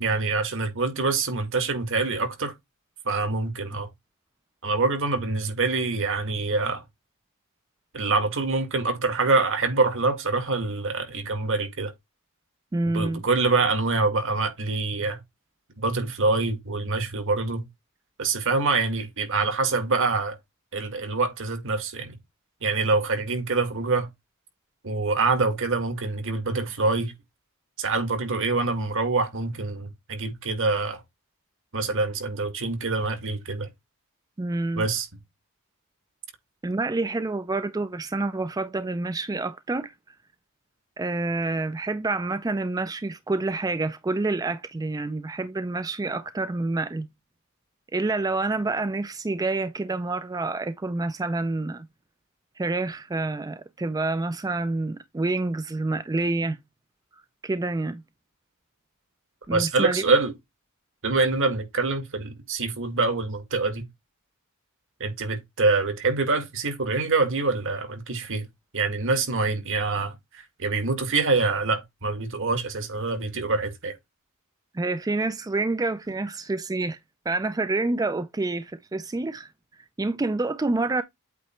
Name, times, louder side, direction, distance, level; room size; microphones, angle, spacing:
voice 1, 0.0-2.5 3.1-3.9 4.6-6.8 7.9-11.9 12.9-15.2 15.8-17.7 18.2-20.4 20.7-22.2 22.6-24.1 24.8-27.1 27.8-31.0 31.7-33.7 34.7-35.1 59.5-60.3 61.0-63.9 65.0-68.4 68.7-73.9, right 3 dB, 60° right, 1.9 m, -25 dB
voice 2, 12.7-13.2 34.4-34.8 36.6-40.1 41.0-47.1 47.9-51.9 52.6-56.6 57.4-58.0 59.5-60.0 74.7-77.0 77.3-79.5 80.0-81.0, right 2 dB, 15° right, 0.4 m, -28 dB
8.3 x 3.0 x 4.4 m
head